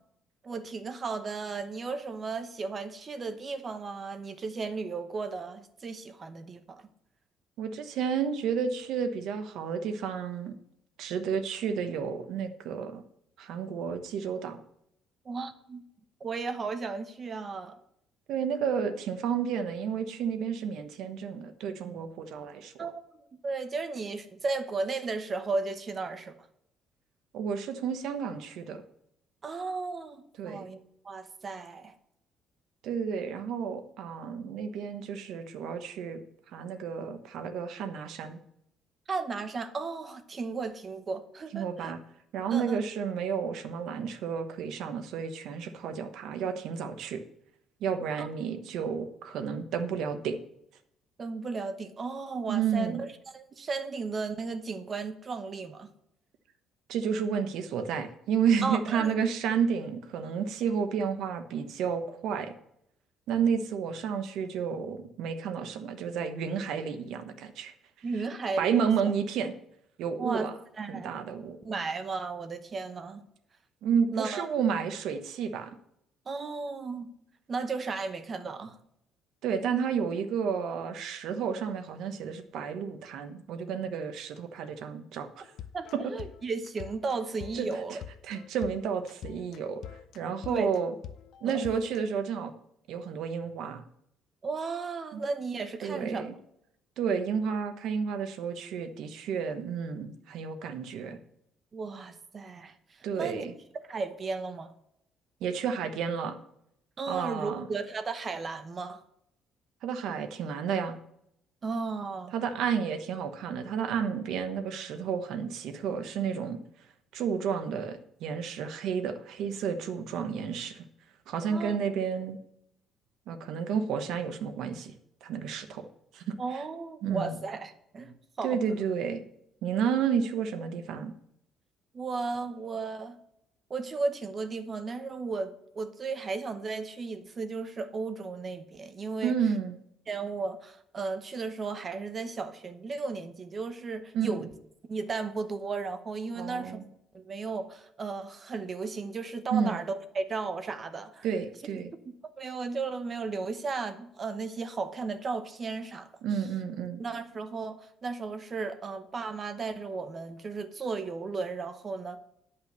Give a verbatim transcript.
我挺好的。你有什么喜欢去的地方吗？你之前旅游过的最喜欢的地方？我之前觉得去的比较好的地方，值得去的有那个韩国济州岛。哇，我也好想去啊！对，那个挺方便的，因为去那边是免签证的，对中国护照来说。对，就是你在国内的时候就去那儿是吗？我是从香港去的，哦，好呀，对，哇塞，对对对，然后啊、那边就是主要去爬那个爬了个汉拿山，汉拿山，哦，听过听过，听过吧？然后那个嗯嗯，是没有什么缆车可以上的，所以全是靠脚爬，要挺早去，要不然你就可能登不了顶。登不了顶，哦，哇塞，那嗯，山山顶的那个景观壮丽吗？这就是问题所在，因为 哦，它那个山顶可能气候变化比较快。那那次我上去就没看到什么，就在云海里一样的感觉，云海里，白蒙蒙一片，有雾哇啊，很大塞，的雾。霾吗？我的天呐，嗯，不那是雾霾，水汽吧？哦，那就啥也没看到。对，但它有一个石头，上面好像写的是白鹿滩，我就跟那个石头拍了一张照。也行，到此这 一游。对证明到此一游。然对，后那时候嗯，去的时候正好有很多樱花，哇，那你也是看上了。对对，樱花看樱花的时候去，的确嗯很有感觉。哇塞，那你去对，海边了吗？也去海边了嗯，如啊、何它的海蓝吗？它的海挺蓝的呀，它的哦，岸也挺好看的，它的岸边那个石头很奇特，是那种柱状的岩石，黑的黑色柱状岩石，好像跟那哦，边呃可能跟火山有什么关系，它那个石头。哦，哇嗯，塞，对对好。对，你呢？你去过什么地方？我我我去过挺多地方，但是我我最还想再去一次就是欧洲那边，因为之嗯前我呃去的时候还是在小学六年级，就是有记嗯，忆但不多，然后因为那时候哦，没有呃很流行，就是到哪儿都嗯，拍照啥的，对对，没有就没有留下呃那些好看的照片啥的。嗯嗯嗯那时候那时候是嗯、呃爸妈带着我们就是坐游轮，然后呢。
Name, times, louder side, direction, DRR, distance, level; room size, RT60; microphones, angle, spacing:
voice 1, 0.4-6.8 15.2-15.8 16.2-17.8 22.8-23.0 23.4-26.5 29.4-30.8 31.0-31.9 39.1-42.0 42.5-42.8 48.2-48.3 51.2-53.1 53.3-55.9 58.6-59.1 68.0-68.8 70.2-70.5 70.8-71.1 71.6-73.3 74.1-74.5 76.3-77.1 77.5-78.8 85.7-88.0 90.4-90.7 91.4-91.7 94.4-96.3 101.7-102.7 103.1-103.5 103.9-104.7 107.0-109.0 111.6-112.3 121.4-121.8 126.4-128.8 131.9-133.2 133.7-139.3 140.1-144.5 144.9-146.8 147.1-151.3 152.4-156.1 157.0-162.2, right 4 dB, 25° right, 10 dB, 0.9 m, -35 dB
voice 2, 7.6-10.6 11.0-13.0 13.4-14.6 18.3-22.9 27.3-28.8 30.4-30.7 32.8-36.2 36.5-38.4 41.5-42.0 42.3-47.2 47.8-50.4 52.5-53.0 56.9-62.5 63.3-67.7 68.6-69.5 70.0-70.5 70.9-71.6 73.8-75.7 79.4-85.5 87.5-88.0 88.2-89.8 90.1-90.9 91.4-92.5 92.9-93.8 95.1-95.2 95.8-96.3 97.0-101.2 103.0-103.5 105.4-106.4 107.1-107.7 109.8-111.0 112.3-116.6 117.1-120.8 121.3-122.4 123.3-124.9 125.2-125.9 126.1-126.4 127.0-127.4 128.4-129.2 129.6-131.1 139.2-139.8 144.1-144.4 146.4-146.8 149.5-149.8 151.2-151.9 156.2-157.0, right 7 dB, 65° right, 9 dB, 1.1 m, -31 dB
sound 1, 85.4-92.2, left 10 dB, 55° left, 0.6 m, -45 dB
9.9 x 5.7 x 6.8 m, 0.75 s
cardioid pair, 165°, 0 cm